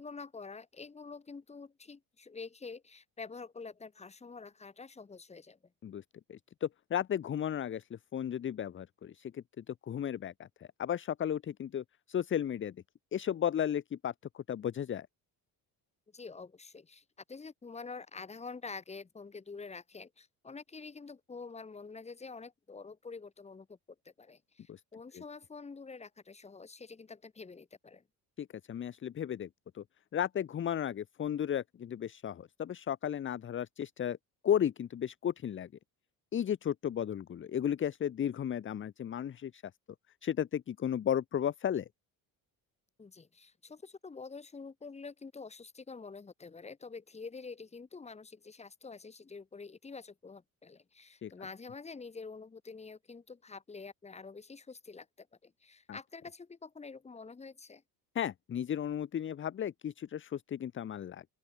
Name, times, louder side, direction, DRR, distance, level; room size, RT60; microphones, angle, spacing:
voice 1, 0.0-5.6 16.1-23.8 24.2-28.0 43.0-57.8, left 4 dB, 15° left, 3.7 m, -47 dB
voice 2, 6.3-12.7 13.1-15.1 24.7-24.8 25.1-25.2 28.4-29.5 29.7-29.8 30.1-34.2 34.4-35.7 36.3-39.6 40.2-41.9 51.2-51.3 55.9-56.0 58.1-61.2, left 9 dB, 35° left, 1.2 m, -34 dB
open air
cardioid pair, 165°, 37 cm